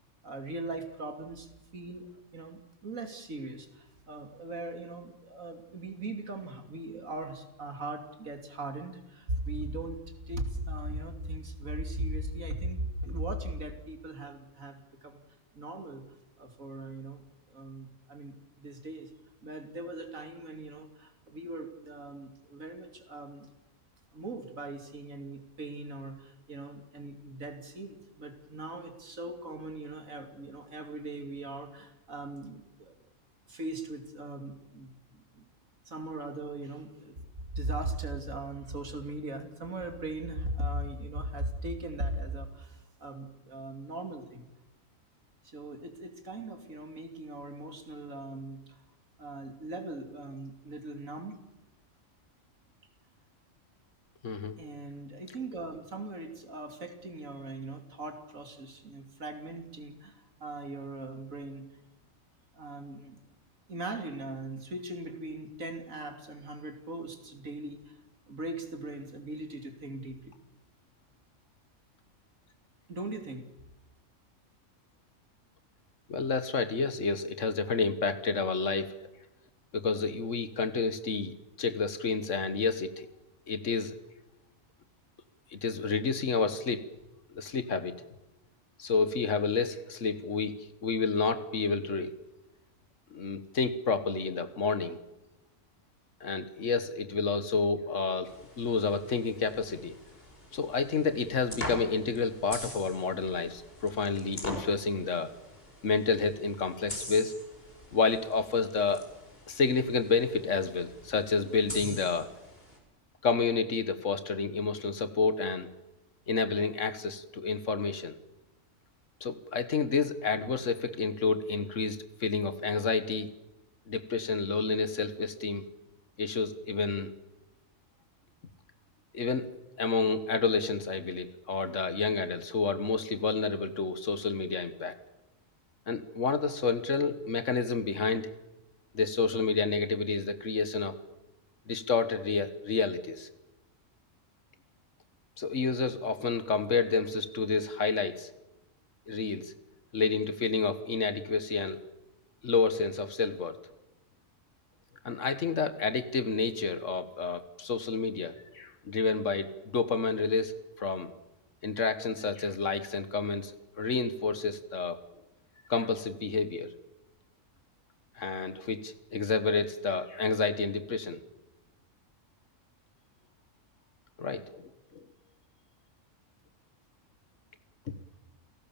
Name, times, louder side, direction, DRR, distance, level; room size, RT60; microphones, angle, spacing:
voice 1, 0.2-10.0 10.3-15.2 15.5-16.0 16.4-19.1 19.4-23.5 24.1-32.9 33.5-35.4 35.8-37.2 37.5-44.5 45.4-48.8 49.2-51.4 54.6-61.7 62.6-63.2 63.7-68.0 68.3-70.3 72.9-73.4, right 1 dB, 85° right, 5 dB, 3.2 m, -39 dB
voice 2, 54.2-54.6 76.1-79.0 79.7-83.1 83.5-84.0 85.5-86.8 87.4-88.0 88.8-90.6 90.8-92.1 93.1-95.0 96.2-100.0 100.5-105.3 105.8-107.3 107.9-109.0 109.5-112.3 113.2-115.7 116.3-118.2 119.2-123.3 123.9-125.7 126.2-127.1 129.1-129.5 129.8-135.0 135.9-138.3 138.9-141.0 141.7-143.3 145.4-148.3 149.1-149.5 149.9-151.8 152.4-153.6 155.1-160.5 160.8-161.1 161.6-165.0 165.7-166.7 168.2-171.2 174.2-175.1 177.9-178.0, left 4 dB, 70° left, 12 dB, 1.7 m, -29 dB
sound 1, 98.2-112.8, left 1 dB, 45° left, 4.7 m, -44 dB
28.0 x 18.0 x 7.2 m, 0.99 s
omnidirectional pair, 1.4 m